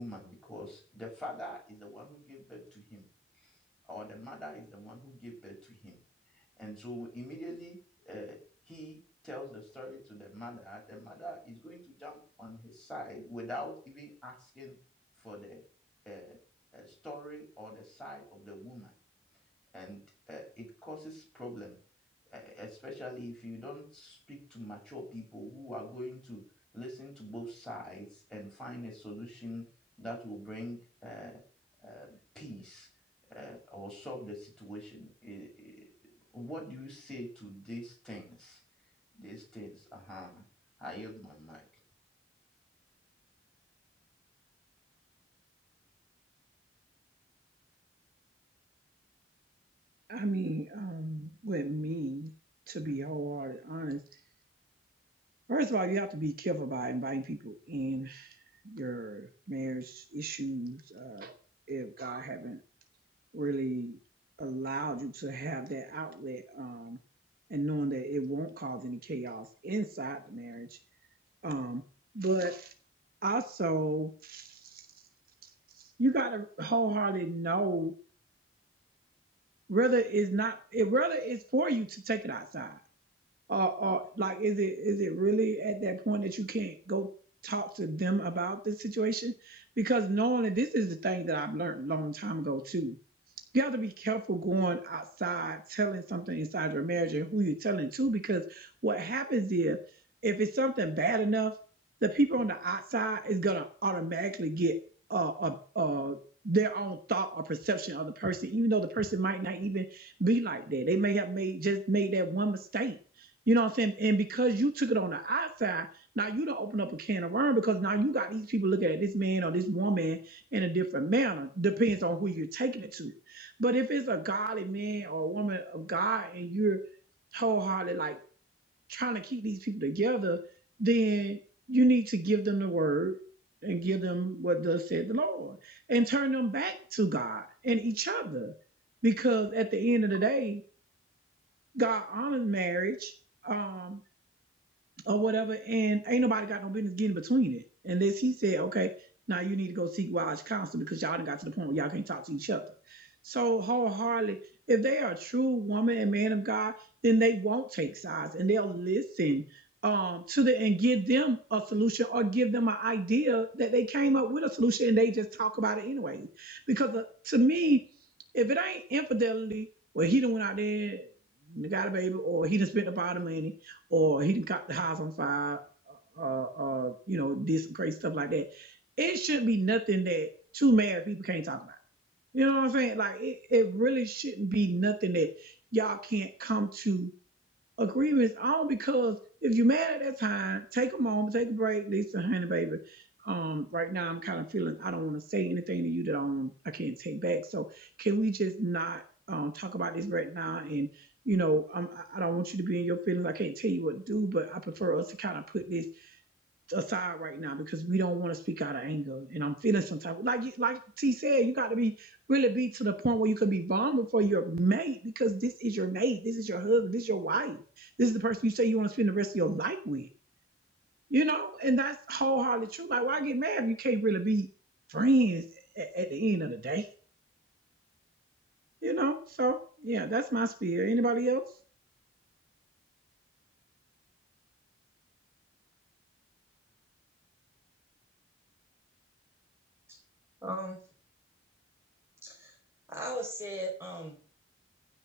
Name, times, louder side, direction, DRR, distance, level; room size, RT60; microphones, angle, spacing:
voice 1, 0.0-3.1 3.4-3.5 3.9-6.0 6.6-7.8 8.1-8.4 8.7-9.0 9.2-14.8 15.2-15.6 16.1-16.4 16.7-18.9 19.7-20.0 20.3-21.8 22.3-26.4 26.7-29.6 30.0-31.4 31.8-32.9 33.3-35.8 36.3-38.6 39.2-40.4 40.8-41.7, equal, 5° left, -3 dB, 7.3 m, -45 dB
voice 2, 50.1-52.3 52.7-54.0 55.5-58.3 58.6-61.3 61.7-62.6 63.3-64.0 64.4-67.0 67.5-70.7 71.4-71.8 72.1-72.7 73.2-74.8 76.0-77.9 79.7-82.8 83.5-87.1 87.4-93.0 93.5-99.8 100.2-101.5 102.0-104.8 105.1-106.2 106.4-115.9 116.1-126.8 127.3-128.2 128.9-130.4 130.8-131.4 131.7-133.2 133.6-138.5 139.0-140.6 141.7-143.1 143.4-144.0 145.1-148.9 149.3-152.6 152.9-154.4 154.7-156.7 157.0-167.8 168.3-169.7 169.9-171.1 171.5-175.6 175.9-180.3 180.5-181.8 182.3-187.1 187.8-206.2 206.7-220.1 221.1-224.5 224.9-225.5 225.7-226.9 228.8-231.4, right 2 dB, 55° right, 8 dB, 1.1 m, -29 dB
voice 3, 240.4-240.8 242.2-242.5 242.9-244.3, equal, 15° right, 1 dB, 3.9 m, -37 dB
15.5 x 6.5 x 7.6 m, 0.43 s
head